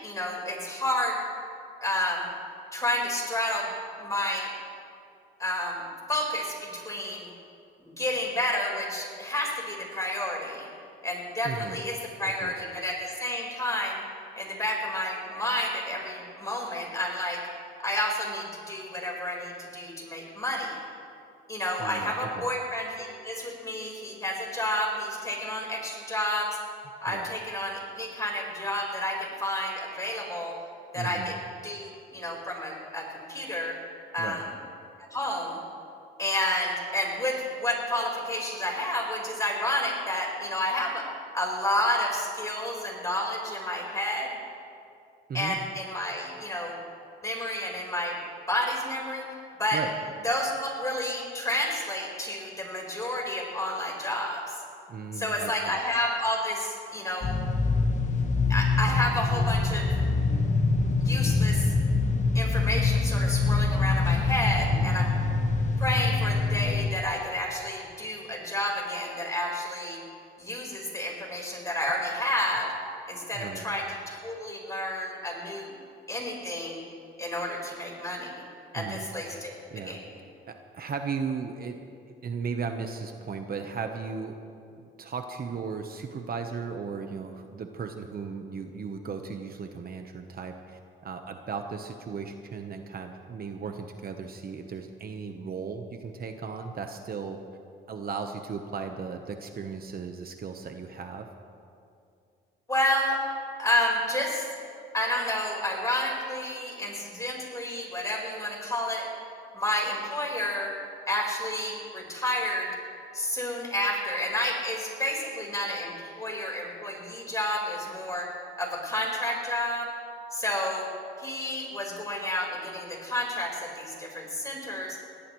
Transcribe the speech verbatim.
you know, it's hard um, trying to straddle my um, focus between getting better, which has to be the priority and definitely is the priority, but at the same time, in the back of my mind at every moment, I'm like, I also need to do whatever I need to do to make money. You know, I have a Mhm. boyfriend, he lives with me, he has a job, he's taken on extra jobs. I've Yeah. taken on any kind of job that I can find available that I Mhm. can do, you know, from a, a computer um, Right. at home. And and with what qualifications I have, which is ironic that, you know, I have a, a lot of skills and knowledge in my head Mhm. and in my, you know, memory and in my body's memory, but Right. those don't really translate to the majority of online jobs. So it's like I Mhm. have all this, you know, I, I have a whole bunch of useless information sort of swirling around in my head, and I'm praying for the day that I can actually do a job again that actually uses the information that I already have instead of Right. trying to totally learn a new anything in order to make money at this Mhm. late stage of the Yeah. game. Uh, have you it and maybe I missed this point, but have you talked to your supervisor or, you know, the person whom you you would go to, usually like a manager type, uh, about the situation and kind of maybe working together, see if there's any role you can take on that still allows you to apply the the experiences, the skill set you have? Well, um, just, I don't know, ironically, incidentally, whatever you want to call it, my employer actually retired soon after. And I, it's basically not an employer employee job, it's more of a contract job. So he was going out and getting the contracts at these different centers.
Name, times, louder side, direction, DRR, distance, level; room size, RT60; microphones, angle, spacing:
voice 1, 0.0-1.2 1.8-2.3 2.7-3.7 4.0-4.5 5.4-5.8 6.1-7.3 7.8-10.7 11.0-14.0 14.4-17.4 17.8-20.8 21.5-26.6 27.0-30.5 30.9-31.4 31.6-33.8 34.1-34.5 35.1-35.6 36.2-41.0 41.3-44.3 45.3-46.8 47.2-48.2 48.5-49.2 49.6-49.8 50.2-54.6 55.1-57.4 58.5-59.9 61.0-61.7 62.3-65.2 65.8-70.0 70.4-72.7 73.1-75.8 76.1-76.8 77.2-78.3 78.7-80.1 102.7-103.2 103.6-104.4 104.9-109.1 109.5-110.7 111.1-112.7 113.1-118.3 118.6-119.9 120.3-120.9 121.2-125.0, left 1 dB, 15° left, -1 dB, 4.4 m, -30 dB
voice 2, 11.4-11.8 12.2-12.5 21.8-22.5 27.1-27.3 30.9-31.3 34.2-34.4 45.3-45.6 49.7-49.9 54.9-55.8 64.7-65.0 73.3-73.7 78.7-79.4 79.7-80.0 80.5-84.4 84.7-97.4 97.9-101.3, right 5 dB, 50° right, 5 dB, 1.0 m, -36 dB
sound 1, 57.2-66.9, left 3 dB, 40° left, 1.4 m, -25 dB
22.5 x 17.0 x 3.2 m, 2.5 s
cardioid pair, 90°, 20 cm